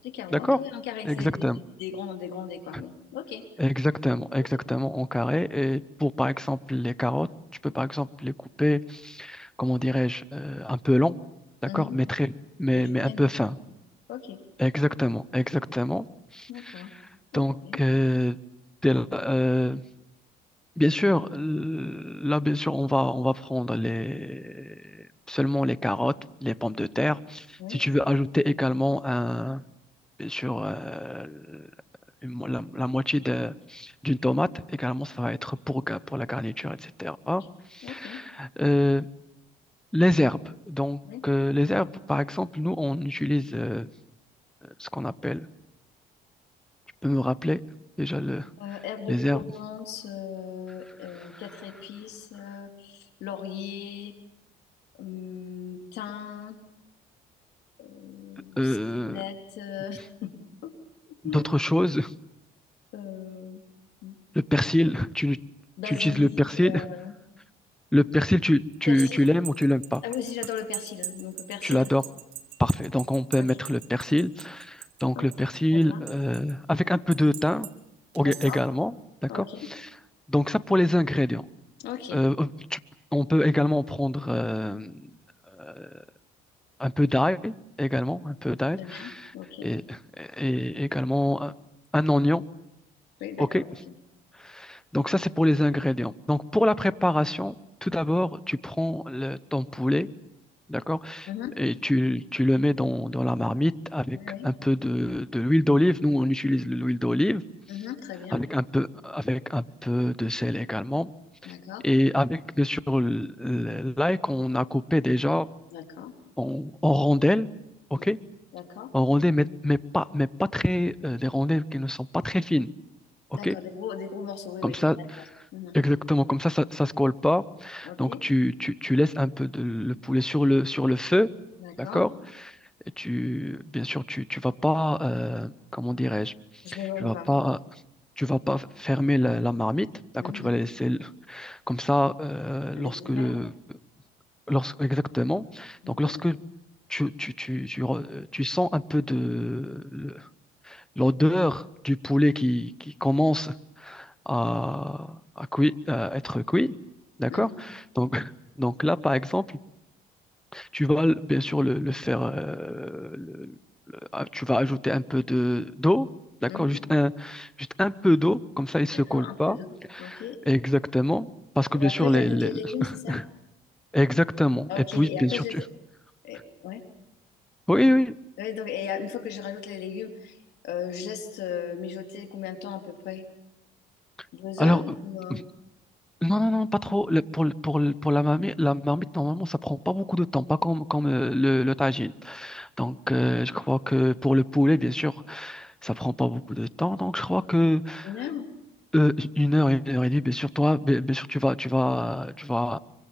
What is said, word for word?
C'est carré, en D'accord? carré, en carré, c'est des Exactement. des grands des grands décors. OK. Exactement, exactement, en carré. Et pour, par exemple, les carottes, tu peux, par exemple, les couper, comment dirais-je, euh, un peu long, d'accord? Mais Mmh très, mais, mais un peu Julienne. fin. OK. Exactement, exactement. D'accord. Donc, euh, dès l- euh, bien sûr, euh, là, bien sûr, on va, on va prendre les, seulement les carottes, les pommes de terre. Si Oui. tu veux ajouter également un, bien sûr, euh, une mo- la, la moitié de- d'une tomate, également, ça va être pour, ga- pour la garniture, et cetera. OK. Euh, les herbes. Donc, Oui. euh, les herbes, par exemple, nous, on utilise euh, ce qu'on appelle, tu peux me rappeler déjà le, Heu, herbes de les herbes? Provence, heu heu, quatre épices, heu, laurier, mmh, thym, heu, Euh, ciboulette, heu D'autres choses, heu, le persil, tu, tu utilises le basilic, persil. heu, Le persil, tu, tu, tu persil. l'aimes ou tu l'aimes pas? Ah oui, aussi j'adore le persil, donc Tu persil. l'adores? Parfait. Donc, on peut OK. mettre le persil. Donc, le OK, très persil bien. euh, avec un peu de thym og- D'accord. également. D'accord? OK. Donc, ça pour les ingrédients. OK. Euh, tu- on peut également prendre euh, euh, un peu d'ail également, un peu d'ail Très bien. OK. et, et également un, un oignon. Oui, OK? d'accord, OK. Donc ça, c'est pour les ingrédients. Donc pour la préparation, tout d'abord, tu prends le, ton poulet, d'accord? Mmh. Et tu, tu le mets dans, dans la marmite Oui, avec un oui. peu de, de l'huile d'olive. Nous, on utilise de l'huile d'olive Mmh. Très bien. avec un peu, avec un peu de sel également. D'accord. Et avec, bien sûr, le- le- l'ail qu'on a coupé déjà D'accord. en, en rondelles, OK? D'accord. En rondelles, mais, mais pas, mais pas très, euh, des rondelles qui ne sont pas très fines, OK? D'accord, des gros des gros morceaux, oui, Comme oui, ça, d'accord. Mmh. exactement, comme ça, ça, ça se colle pas. Donc, OK. tu, tu, tu laisses un peu de, le poulet sur le, sur le feu, D'accord. d'accord? Et tu, bien sûr, tu, tu vas pas, euh, comment dirais-je, Je tu vas pas. pas, tu vas pas fermer la, la marmite, d'accord? Tu vas la Mmh. laisser le- comme ça, euh, Elle est lorsque ouverte. le, lorsque, exactement. Donc, lorsque tu, tu, tu, tu, re- tu sens un peu de le- l'odeur du poulet qui, qui commence à, à, cuit- à être cuit, d'accord? Mmh. Donc, donc là, par exemple, tu vas le- bien sûr le, le faire, euh, le- le- ah, tu vas ajouter un peu de d'eau, d'accord? Juste Mmh. un, juste un peu d'eau, comme ça il se D'accord, colle un peu pas. d'eau. OK. Exactement, parce que Et bien sûr après les, j'ajoute les les- légumes, c'est ça? exactement. Et OK, puis et bien après sûr je tu, fais et ouais. oui oui. Ouais, donc et une fois que je rajoute les légumes, heu, je laisse, heu, mijoter combien de temps à peu près? Deux heures Alors ou, heu? non, non, non, pas trop. Le- pour, le- pour, le- pour la marmite, la marmite, normalement, ça prend pas beaucoup de temps, pas comme, comme euh, le, le tagine. Donc, euh, je crois que pour le poulet, bien sûr, ça prend pas beaucoup de temps. Donc, je crois que une heure? euh, une heure, une heure et demie, bien sûr, toi, bien, bien sûr, tu vas, tu vas, tu vas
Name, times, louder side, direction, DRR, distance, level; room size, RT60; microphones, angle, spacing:
voice 1, 0.0-1.5 1.8-3.4 4.4-4.7 11.6-12.0 12.7-13.3 14.1-14.4 16.5-16.9 17.3-17.8 27.6-27.8 37.8-38.2 41.1-41.2 48.6-54.1 55.0-56.6 57.8-60.3 60.6-60.8 61.1-61.5 62.9-63.6 64.0-64.2 65.8-67.1 68.9-69.3 70.0-71.9 73.4-73.5 75.2-75.3 75.7-76.0 78.2-78.6 79.3-79.7 81.8-82.2 88.8-89.7 93.2-93.6 93.9-94.0 101.3-101.5 104.1-104.5 106.5-106.6 107.7-108.4 111.4-111.8 115.7-116.1 118.0-118.1 118.5-118.9 123.3-125.2 125.5-125.8 127.8-128.2 131.6-132.0 136.6-137.3 140.2-140.5 142.7-143.4 145.8-146.2 157.3-157.6 166.5-166.8 168.9-169.7 170.0-170.4 171.7-173.2 174.7-175.5 176.2-176.8 178.4-180.4 180.6-183.3 184.3-185.4 198.0-198.4, left 9 dB, 80° left, 5 dB, 3.7 m, -36 dB
voice 2, 1.0-1.6 2.7-2.8 3.6-7.3 7.6-11.2 11.6-12.3 12.6-13.6 14.6-16.1 16.3-16.8 17.3-18.4 18.8-19.8 20.8-26.1 26.4-29.6 30.2-31.7 32.2-37.4 37.7-39.1 39.9-43.9 44.8-45.5 47.0-47.6 48.0-48.5 49.1-49.4 58.6-59.2 61.3-62.1 64.3-65.4 65.9-66.9 67.9-70.0 71.6-72.0 72.6-77.7 78.1-78.9 79.2-79.9 80.3-81.4 82.1-82.8 83.1-85.1 85.6-86.0 86.8-89.3 89.6-91.5 91.9-92.4 93.4-93.6 94.4-97.5 97.8-100.1 100.7-101.3 101.6-104.2 104.4-107.4 108.3-111.1 111.4-111.5 111.8-115.5 116.4-117.5 117.9-118.2 118.9-122.7 123.4-123.6 124.6-125.2 125.7-131.3 131.8-132.1 132.4-132.6 133.0-136.3 136.7-137.6 138.2-139.9 140.2-143.5 144.5-146.4 146.9-150.3 150.6-156.7 157.2-158.3 158.6-159.6 160.5-163.5 164.1-166.1 166.4-169.6 170.0-171.3 171.6-173.2 173.9-175.6 177.7-178.1 184.6-184.8 185.3-185.4 186.2-198.1 198.9-202.8, left 1 dB, 5° left, 16 dB, 0.9 m, -25 dB
sound 1, 68.7-75.0 75.3-76.5 77.1-77.7 78.1-78.7, right 13 dB, 80° right, 2.2 m, -40 dB
25.5 x 24.5 x 7.4 m, 0.85 s
cardioid pair, 110°, 17 cm